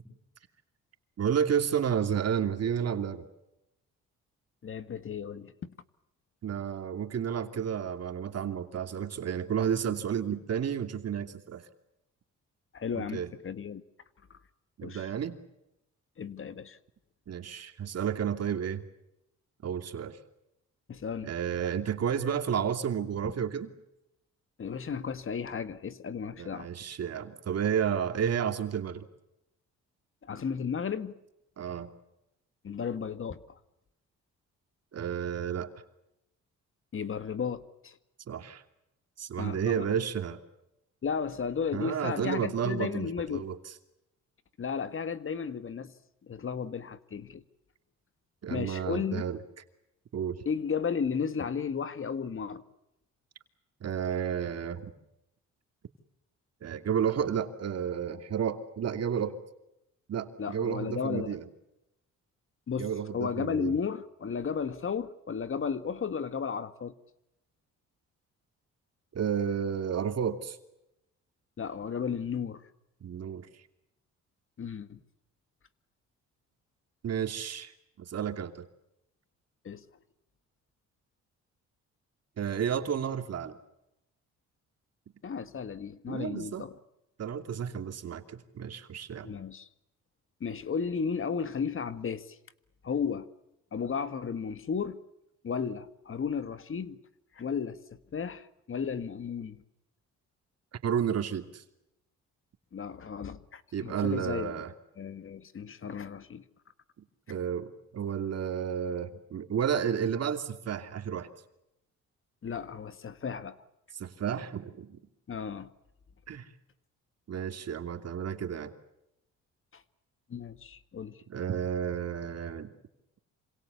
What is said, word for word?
بقول لك يا اسطى انا زهقان، ما تيجي نلعب لعبه؟ لعبة ايه؟ قول لي. احنا ممكن نلعب كده معلومات عامه وبتاع، اسالك سؤال، يعني كل واحد يسال سؤال من التاني ونشوف مين هيكسب في الاخر. حلو يا عم اوكي. الفكرة دي، يلا. نبدا خش. يعني. ابدأ يا باشا. ماشي هسالك انا، طيب ايه اول سؤال؟ اسألني. آه، انت كويس بقى في العواصم والجغرافيا وكده؟ يا باشا أنا كويس في أي حاجة، اسأل ومالكش دعوة. ماشي يا عم. طب ايه هي ايه هي عاصمه المغرب؟ عاصمة المغرب؟ اه. الدار البيضاء. آه لا. يبقى الرباط. صح. السماح اه ده ايه يا اتلخبط. باشا؟ لا بس دول دي اه ساعة في هتقول لي حاجات كده بتلخبط دايما ومش هما يبقوا. بتلخبط. لا لا، في حاجات دايما بيبقى الناس بتتلخبط بين حاجتين كده. يا عم ماشي قول عدها لي. لك. قول. ايه الجبل اللي نزل عليه الوحي أول مرة؟ آه، آه، جبل أحد، لا آه، حراء، لا جبل أحد. لا لا، جبل أحد ولا ده ده في ولا ده. المدينة. جبل بص، أحد ده هو في جبل المدينة. النور ولا جبل ثور ولا جبل أحد ولا جبل عرفات؟ آه عرفات. لا، هو جبل النور. النور. امم ماشي أسألك أنا طيب. اسأل. آه، إيه أطول نهر في العالم؟ يا سهلة دي، نهر لا النيل طبعا. بالظبط. ده أنا قلت أسخن بس معاك كده، ماشي خش يعني. ماشي. ماشي قول لي، مين أول خليفة عباسي؟ هو أبو جعفر المنصور ولا هارون الرشيد ولا السفاح ولا المأمون؟ هارون الرشيد. لا غلط. أنا يبقى ال فاكر زيك. آه، بس مش هارون الرشيد. آه، هو ال آه، ولا اللي بعد السفاح آخر واحد؟ لا، هو السفاح بقى. السفاح. اه. ماشي أما تعملها كده يعني. ماشي قول لي. آه،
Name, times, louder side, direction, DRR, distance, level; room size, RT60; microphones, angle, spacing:
voice 1, 1.2-3.3 6.4-11.7 13.0-13.3 14.8-15.4 17.3-18.9 19.6-20.2 21.2-23.7 26.4-29.1 31.6-31.9 34.9-35.7 38.3-38.6 39.2-40.4 41.7-43.6 48.4-49.4 50.1-50.4 53.8-54.9 56.6-59.4 60.1-61.4 62.8-63.7 69.1-70.6 73.0-73.5 77.0-77.7 78.0-78.7 82.4-83.6 86.1-86.7 87.2-89.3 100.8-101.6 103.7-104.7 107.3-111.3 114.0-115.0 116.3-116.5 117.3-118.7 121.3-122.7, right 8 dB, 55° right, 8 dB, 2.8 m, -31 dB
voice 2, 4.6-5.7 12.7-13.8 14.8-15.1 16.2-16.8 20.9-21.3 24.6-26.7 30.3-31.1 32.6-33.4 36.9-38.0 39.4-40.1 41.0-43.5 44.6-45.9 46.3-47.4 48.5-49.3 50.5-52.6 60.4-61.4 62.7-66.9 71.6-72.6 74.6-75.0 79.6-79.8 85.2-86.8 89.2-89.7 90.4-92.4 92.8-93.3 93.7-95.0 95.4-97.0 97.4-97.8 98.1-99.6 102.7-104.5 105.0-106.4 112.4-113.6 115.3-115.7 119.7-119.8 120.3-121.2, left 6 dB, 45° left, 13 dB, 1.8 m, -34 dB
27.5 x 26.5 x 7.0 m, 0.87 s
cardioid pair, 90°, 30 cm